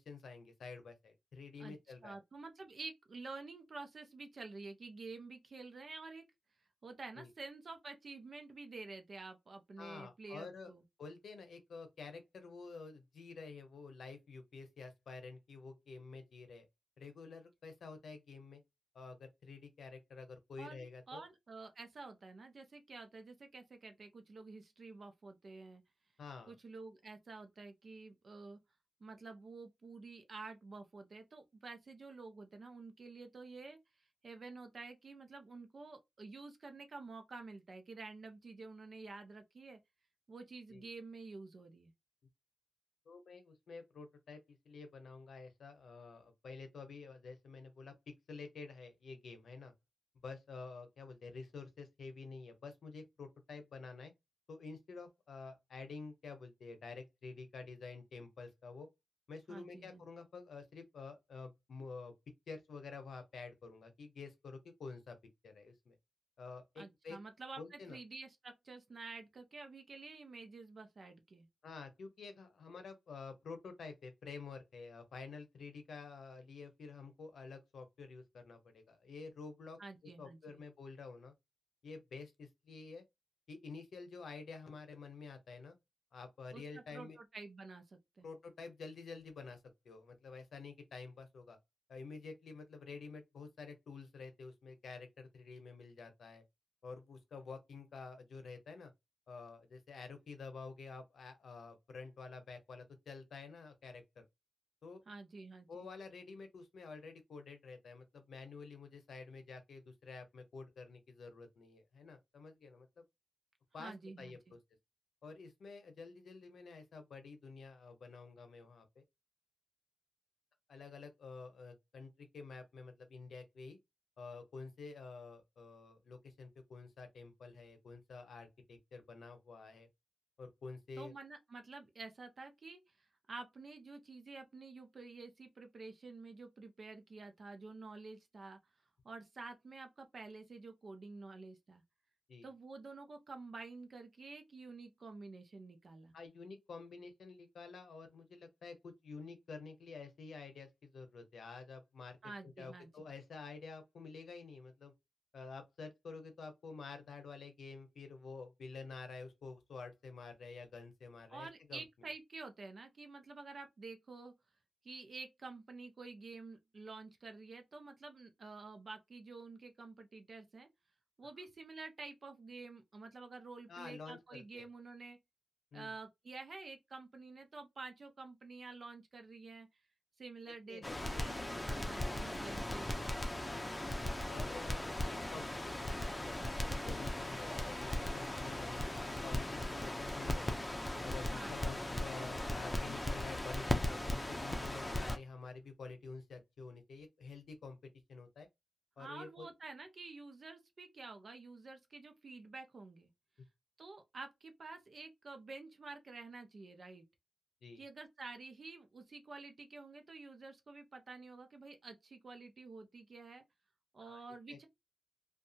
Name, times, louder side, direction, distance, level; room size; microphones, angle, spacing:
voice 1, 0.0-2.2 7.2-7.3 9.8-10.7 11.0-16.6 17.0-18.6 18.9-21.2 26.2-26.5 40.7-40.9 43.1-49.7 50.2-54.1 54.5-58.9 59.3-62.1 62.5-65.2 65.4-66.0 66.4-67.2 67.6-68.0 71.6-81.3 81.8-83.0 83.5-85.8 86.1-87.2 88.2-89.6 89.8-91.6 91.9-96.4 96.8-98.9 99.3-104.3 104.8-105.0 105.7-113.0 113.7-114.6 115.2-119.0 120.7-123.8 124.2-129.9 130.4-131.1 142.3-142.5 146.1-152.2 152.4-154.9 155.3-161.8 173.7-174.7 175.7-175.9 180.4-180.9 184.0-190.6 191.0-198.5 199.0-199.5 207.6-207.8 214.0-214.2 214.5-214.6, left 4 dB, 85° left, 0.6 m, -50 dB
voice 2, 2.0-6.2 6.8-10.8 20.6-25.8 26.5-28.6 29.0-33.8 34.2-39.8 40.3-41.9 59.5-60.0 66.8-71.5 79.8-80.6 86.5-88.3 105.1-105.9 113.8-114.5 131.0-132.8 133.3-138.6 139.0-141.8 142.4-146.1 152.2-153.1 161.3-164.3 164.8-170.7 171.2-175.2 175.7-179.7 180.2-183.5 191.3-191.8 199.0-203.1 203.8-207.0 207.8-213.4 213.9-214.7, right 3 dB, 60° right, 0.7 m, -50 dB
Crackle, 180.8-195.2, left 1 dB, 20° left, 0.5 m, -38 dB
2.7 x 2.3 x 2.7 m
cardioid pair, 70°, 0 cm